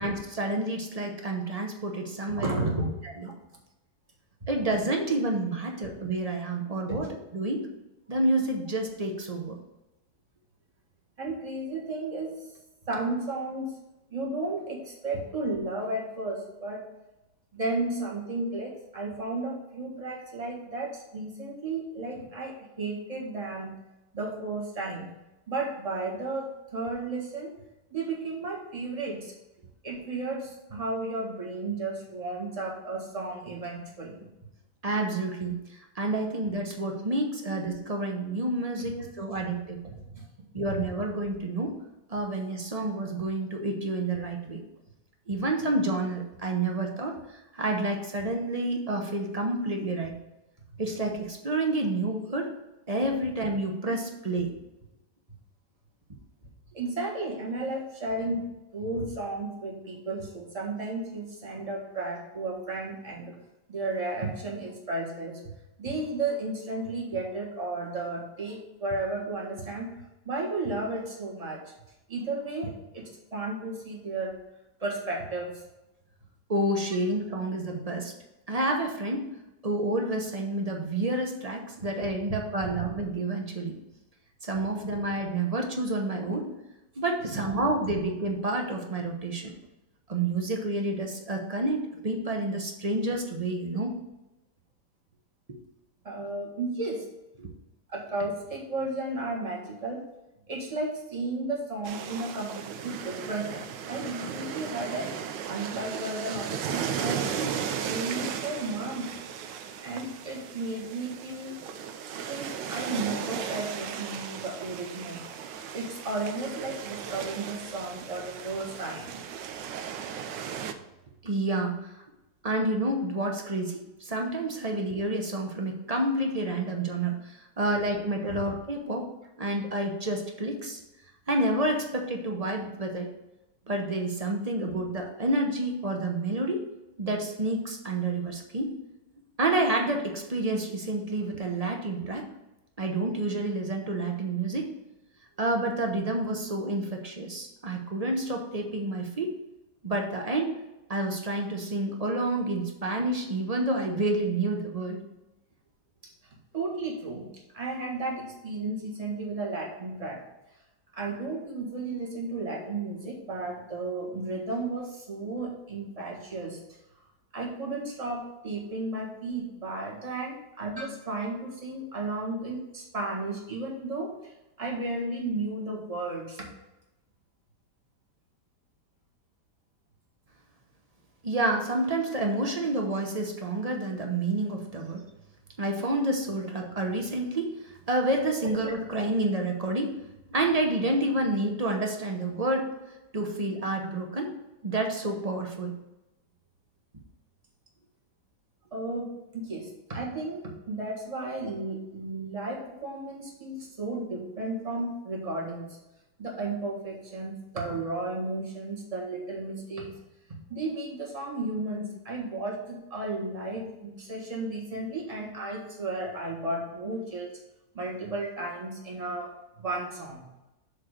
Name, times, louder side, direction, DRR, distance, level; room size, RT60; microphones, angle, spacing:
voice 1, 0.0-2.7 4.5-7.7 8.1-9.6 34.8-39.8 40.5-41.7 42.1-44.6 45.3-47.2 47.5-50.1 50.8-52.5 52.9-54.5 76.5-78.1 78.5-79.3 79.6-83.7 84.4-86.5 87.0-89.5 90.1-94.0 97.4-97.5 121.2-121.9 122.4-129.1 129.4-130.8 131.3-133.1 133.7-136.6 137.0-138.7 139.4-142.3 142.8-144.7 145.4-149.3 149.8-150.5 150.9-155.0 181.2-185.0 185.6-190.0 190.3-192.7 193.1-194.4 194.6-195.8, right 2 dB, 40° right, 2 dB, 0.5 m, -29 dB
voice 2, 2.4-2.9 3.2-3.3 4.4-4.5 6.9-7.0 11.2-12.5 12.8-13.7 14.1-16.9 17.5-23.7 24.1-25.1 25.5-27.5 27.9-29.3 29.8-34.3 37.4-37.6 38.8-39.1 39.8-40.3 56.7-58.5 58.7-63.4 63.7-65.4 65.8-69.9 70.2-71.7 72.1-74.4 74.8-75.6 82.7-82.8 87.3-87.4 93.7-93.8 96.0-97.0 97.9-100.0 100.5-105.1 105.5-107.6 107.8-109.1 109.8-111.6 112.1-115.2 115.7-119.2 128.3-128.4 156.0-156.1 156.5-160.2 160.9-166.6 167.3-176.4 188.2-188.5 198.7-205.8 206.2-209.9 210.5-217.4 217.7-220.2, right 2 dB, 20° right, -2 dB, 1.5 m, -33 dB
sound 1, 101.8-120.7, right 8 dB, 85° right, 1.3 m, -36 dB
6.6 x 4.1 x 6.4 m, 0.97 s
omnidirectional pair, 1.9 m